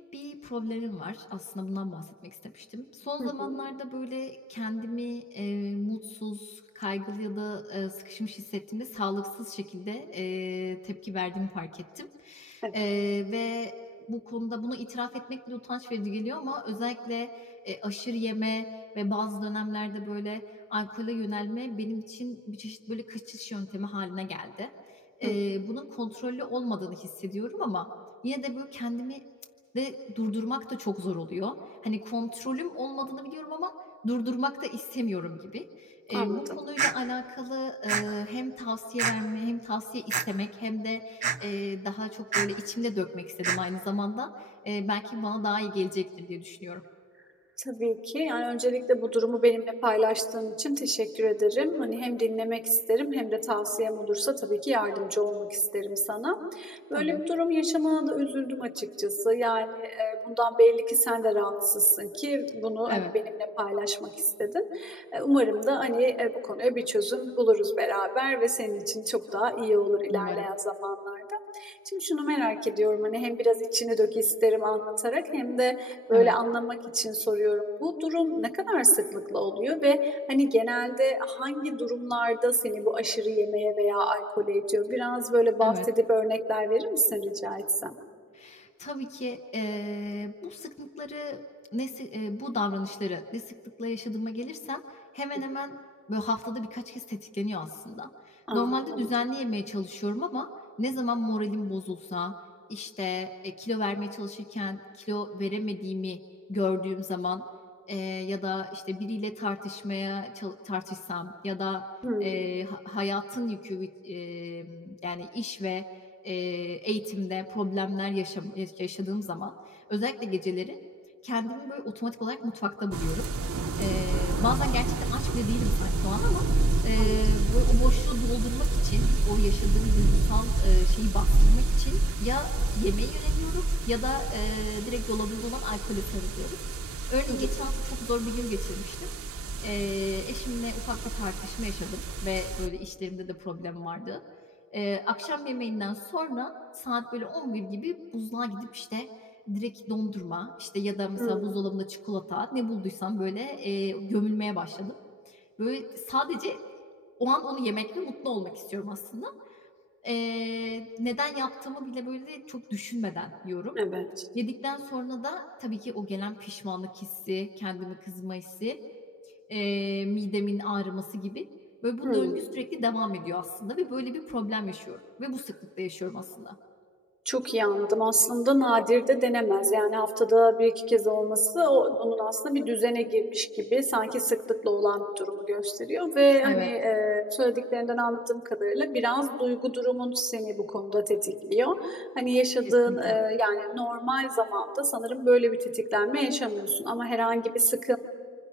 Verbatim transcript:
Bir problemim var. Aslında bundan bahsetmek istemiştim. Son Hı hı. zamanlarda, böyle, kendimi, eee, mutsuz, kaygılı ya da, eee, sıkışmış hissettiğimde sağlıksız şekilde, eee, tepki verdiğimi fark ettim. Evet. Eee, ve bu konuda bunu itiraf etmek bile utanç verici geliyor ama özellikle, eee, aşırı yeme ve bazı dönemlerde, böyle, alkole yönelme benim için bir çeşit, böyle, kaçış yöntemi hâline geldi. Hı Eee, hı. bunun kontrollü olmadığını hissediyorum ama yine de, böyle, kendimi de durdurmak da çok zor oluyor. Hani, kontrolüm olmadığını biliyorum ama durdurmak da istemiyorum gibi. Eee, bu Anladım. konuyla alakalı, eee, hem tavsiye verme hem tavsiye istemek hem de, eee, daha çok, böyle, içimde dökmek istedim aynı zamanda. Eee, belki bana daha iyi gelecektir diye düşünüyorum. Tabii ki. Yani, öncelikle bu durumu benimle paylaştığın için teşekkür ederim. Hani, hem dinlemek isterim hem de tavsiyem olursa tabii ki yardımcı olmak isterim sana. Böyle Tabii. bir durum yaşamana da üzüldüm açıkçası. Yani, eee, bundan belli ki sen de rahatsızsın ki bunu, hani, Evet. benimle paylaşmak istedin. Eee, umarım da, hani, eee, bu konuya bir çözüm buluruz beraber ve senin için çok daha iyi olur Umarım. ilerleyen zamanlarda. Şimdi şunu merak ediyorum, hani, hem biraz içini dök isterim anlatarak hem de böyle Evet. anlamak için soruyorum. Bu durum ne kadar sıklıkla oluyor ve, hani, genelde hangi durumlarda seni bu aşırı yemeye veya alkole itiyor? Biraz böyle Evet. bahsedip örnekler verir misin rica etsem? Tabii ki, eee, bu sıklıkları ne sı eee, bu davranışları ne sıklıkla yaşadığıma gelirsem hemen hemen, böyle, haftada birkaç kez tetikleniyor aslında. A, Normalde anladım. düzenli yemeye çalışıyorum ama ne zaman moralim bozulsa, işte, eee, kilo vermeye çalışırken kilo veremediğimi gördüğüm zaman, eee, ya da, işte, biriyle tartışmaya çal tartışsam ya da, Hımm. eee, ha hayatın yükü, emm, yani, iş ve eee, eğitimde problemler yaşam yaş yaşadığım zaman özellikle geceleri kendimi böyle otomatik olarak mutfakta buluyorum. Eee, bazen gerçekten aç bile değilim sanki o an ama, eee, Anladım. böyle o boşluğu doldurmak için, o yaşadığım duygusal, eee, şeyi bastırmak için ya yemeğe yöneliyorum ya da, eee, direkt dolabımda olan alkole sarılıyorum. Hı Örneğin hı. geçen hafta çok zor bir gün geçirmiştim. Eee, eşimle ufak bir tartışma yaşadım ve böyle işlerimde de problem vardı. Eee, akşam yemeğinden sonra saat böyle on bir gibi buzluğa gidip, işte, direkt dondurma, işte, ya da mesela Hımm. buzdolabında çikolata, ne bulduysam böyle, eee, gömülmeye başladım. Böyle sadece o an onu yemek ve mutlu olmak istiyorum aslında. Eee, neden yaptığımı bile böyle çok düşünmeden yiyorum. Evet. Yedikten sonra da tabii ki o gelen pişmanlık hissi, kendime kızma hissi, eee, midemin ağrıması gibi, böyle, bu döngü Hımm. sürekli devam ediyor aslında ve böyle bir problem yaşıyorum ve bu sıklıkta yaşıyorum aslında. Çok iyi anladım. Aslında nadir de denemez. Yani haftada bir iki kez olması o onun aslında bir düzene girmiş gibi sanki sıklıkla olan bir durumu gösteriyor ve, hani, Evet, eee, söylediklerinden anladığım kadarıyla biraz duygu durumun seni bu konuda tetikliyor. Hani, yaşadığın, kesinlikle. eee, yani normal zamanda sanırım böyle bir tetiklenme yaşamıyorsun ama herhangi bir sıkın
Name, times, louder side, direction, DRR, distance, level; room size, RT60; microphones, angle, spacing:
voice 1, 0.0-13.7 14.1-18.7 18.9-20.4 20.7-24.7 25.2-27.9 28.2-29.2 29.7-31.6 31.8-33.7 34.0-46.8 56.9-57.2 62.8-63.1 70.1-70.5 76.1-76.3 85.6-85.9 88.3-91.4 91.7-93.5 93.8-95.7 96.1-100.5 100.8-102.3 102.7-106.2 106.5-107.4 107.9-111.9 112.2-115.8 116.2-120.8 121.2-123.3 123.8-126.5 126.8-136.6 137.1-139.1 139.6-144.2 144.7-149.1 149.5-154.9 155.3-156.6 157.2-159.3 160.0-163.7 164.3-168.8 169.5-171.5 171.8-176.6 186.4-186.7 192.9-193.2, left 2 dB, 30° left, 6 dB, 0.8 m, -33 dB
voice 2, 3.2-3.5 12.6-12.8 25.2-25.3 36.1-36.6 47.6-52.6 52.9-64.1 64.4-87.9 98.5-99.1 112.0-112.4 127.0-127.2 137.3-137.5 151.2-151.5 163.7-164.1 172.0-172.3 177.3-198.0, equal, 5° right, 4 dB, 1.3 m, -26 dB
sound 1, 36.8-36.9 37.9-38.0 39.0-39.1 40.1-40.2 41.2-41.4 42.3-42.5 43.4-43.6, right 6 dB, 35° right, 0.8 m, -26 dB
sound 2, 122.9-142.7, right 2 dB, 75° right, 0.6 m, -26 dB
28.0 x 26.5 x 5.5 m, 2.2 s
head